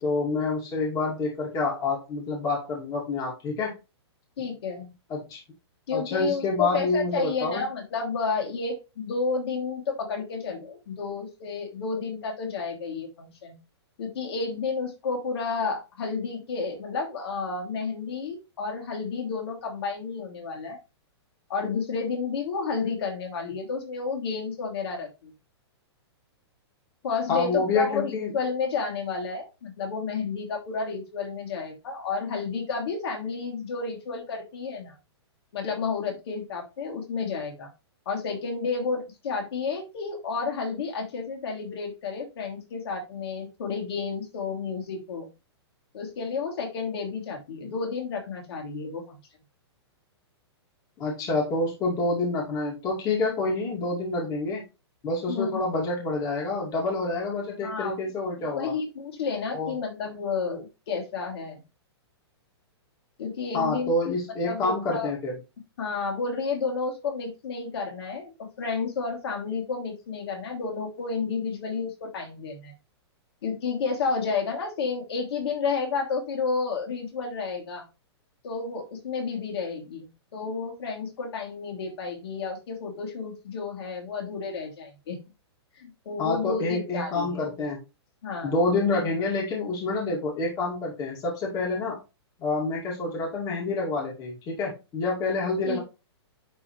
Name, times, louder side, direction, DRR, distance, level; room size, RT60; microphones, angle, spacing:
voice 1, 0.0-3.7 5.1-5.4 5.9-7.7 27.3-28.3 51.0-54.6 55.0-58.7 59.5-59.7 63.5-65.3 86.2-87.8 88.4-92.0 92.4-95.8, left 3 dB, 25° left, -2 dB, 2.4 m, -27 dB
voice 2, 4.4-4.9 5.9-13.6 14.0-20.8 21.5-25.3 27.0-34.9 35.5-37.7 38.0-45.3 45.9-49.2 55.3-55.6 57.6-58.0 58.4-61.6 63.2-63.9 64.4-65.1 65.8-72.7 73.4-77.9 78.4-85.2 85.7-87.4 88.2-88.6 95.7-95.8, left 5 dB, 65° left, 1 dB, 2.9 m, -31 dB
11.0 x 3.6 x 3.2 m, 0.28 s
hypercardioid pair, 150°, 14 cm